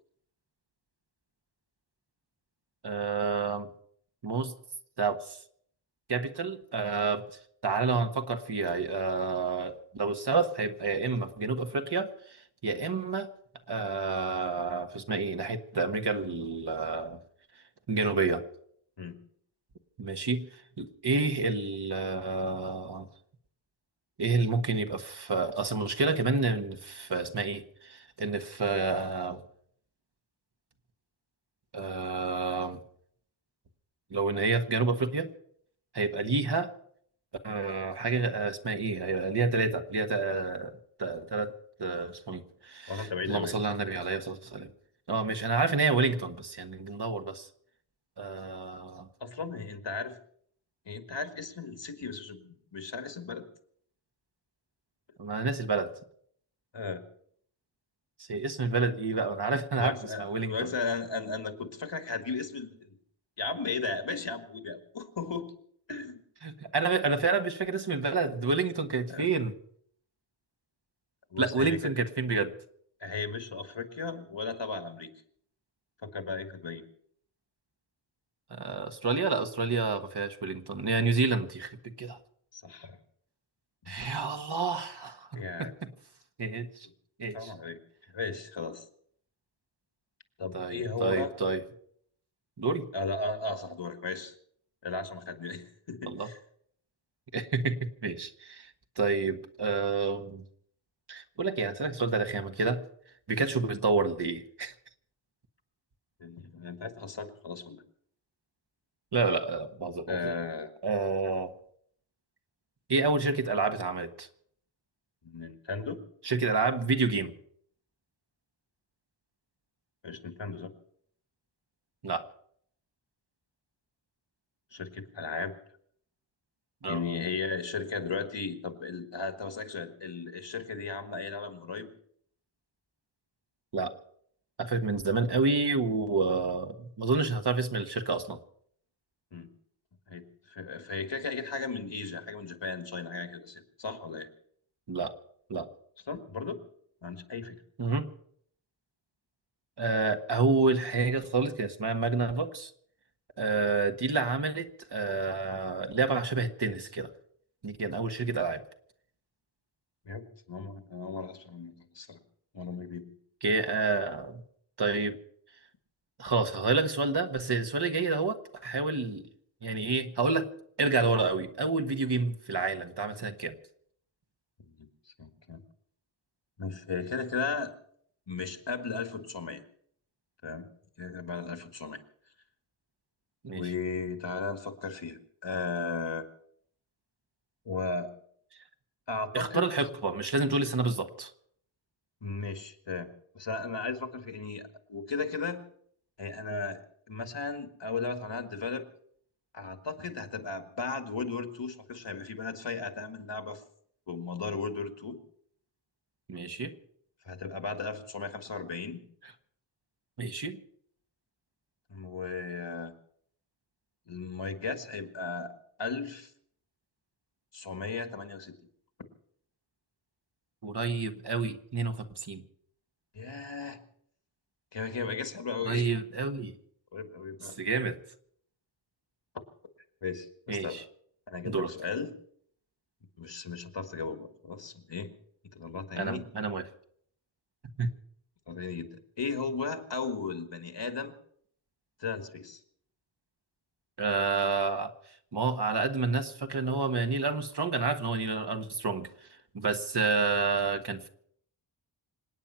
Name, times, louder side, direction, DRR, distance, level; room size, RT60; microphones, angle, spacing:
voice 1, 2.8-3.7 4.2-4.5 5.0-5.4 6.1-12.4 12.6-13.3 13.7-17.2 17.9-18.4 20.0-20.4 20.8-23.1 24.2-29.4 31.7-32.8 34.1-35.3 35.9-36.7 37.4-44.7 45.1-47.5 48.2-49.1 55.2-55.9 58.3-60.5 66.4-69.5 71.4-72.5 78.5-82.2 83.9-85.7 86.4-86.9 87.2-87.5 90.5-91.6 92.6-92.9 96.1-96.3 97.3-98.7 99.0-100.4 101.1-102.8 103.3-104.7 109.1-110.2 110.8-111.5 112.9-114.3 116.2-117.3 122.0-122.2 126.8-127.0 133.7-133.9 134.6-138.4 144.9-145.1 145.5-145.7 147.8-148.1 149.8-152.7 153.4-157.1 157.6-158.6 163.4-164.4 164.8-165.2 166.2-168.4 168.6-169.2 169.6-170.5 170.8-173.6 183.4-183.6 189.3-191.3 206.3-206.7 210.2-210.6 220.6-222.4 225.6-226.5 227.6-228.0 230.5-230.8 231.4-231.7 236.0-236.6 237.8-237.9 244.0-244.9 245.3-249.1 249.5-251.1, right 4 dB, 55° right, 6 dB, 1.5 m, -29 dB
voice 2, 42.9-43.5 49.2-50.2 50.9-53.5 56.7-57.0 59.8-63.0 63.4-65.5 65.9-66.2 69.1-69.3 71.3-71.9 73.0-75.1 76.0-76.8 82.5-83.0 83.8-84.1 85.3-85.7 87.3-87.8 88.1-88.9 90.4-91.3 92.9-94.3 94.8-96.4 103.4-103.5 106.2-107.8 110.1-110.7 115.2-116.0 120.0-120.7 124.7-125.5 126.9-131.9 139.3-139.5 140.1-144.3 146.1-146.6 147.0-147.6 160.1-162.2 162.5-163.1 174.7-174.9 175.2-175.6 176.6-177.7 178.3-179.6 180.4-180.7 181.0-182.0 183.5-186.3 187.7-188.1 189.1-189.7 192.2-195.6 196.2-196.8 197.1-198.9 199.5-203.6 204.1-205.2 207.3-209.0 211.9-213.0 214.1-215.5 215.8-216.3 217.5-218.6 223.1-223.8 224.7-226.0 226.9-227.6 230.0-230.8 231.3-232.2 233.2-235.1 235.6-236.2 238.5-241.2 242.0-242.6, left 4 dB, 65° left, 7 dB, 1.8 m, -36 dB
26.5 x 9.2 x 5.7 m, 0.63 s
wide cardioid pair, 90°, 47 cm